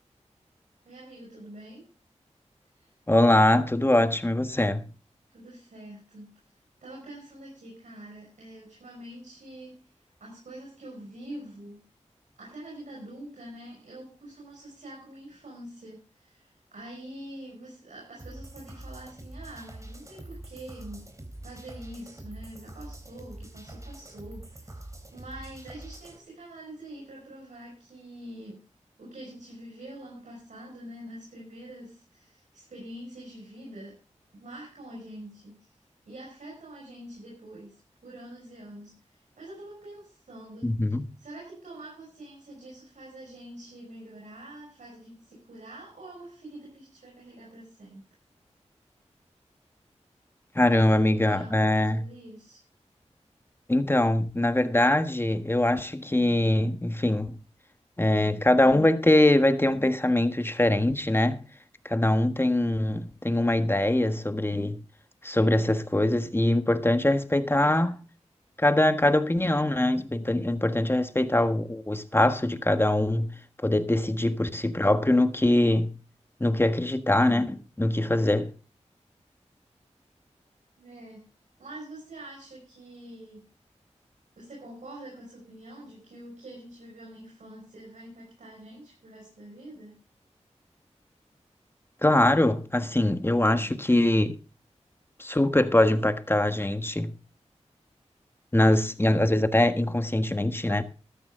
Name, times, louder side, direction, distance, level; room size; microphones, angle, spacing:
voice 1, 0.8-1.9 2.7-3.0 5.3-6.5 6.8-11.9 12.4-21.1 21.4-28.7 29.0-34.0 34.3-35.8 36.1-40.7 41.2-48.1 50.7-52.6 80.8-81.3 81.6-83.5 84.4-90.0, right 1 dB, 90° right, 5.5 m, -45 dB
voice 2, 3.1-4.8 40.6-41.0 50.5-52.0 53.7-57.4 58.0-61.4 61.8-64.8 65.2-68.0 68.6-73.3 73.6-75.9 76.4-78.5 92.0-94.4 95.2-97.1 98.5-100.8, left 1 dB, 20° left, 1.4 m, -23 dB
sound 1, 18.2-26.2, right 1 dB, 25° right, 3.5 m, -44 dB
13.5 x 13.0 x 3.7 m
cardioid pair, 50°, 12 cm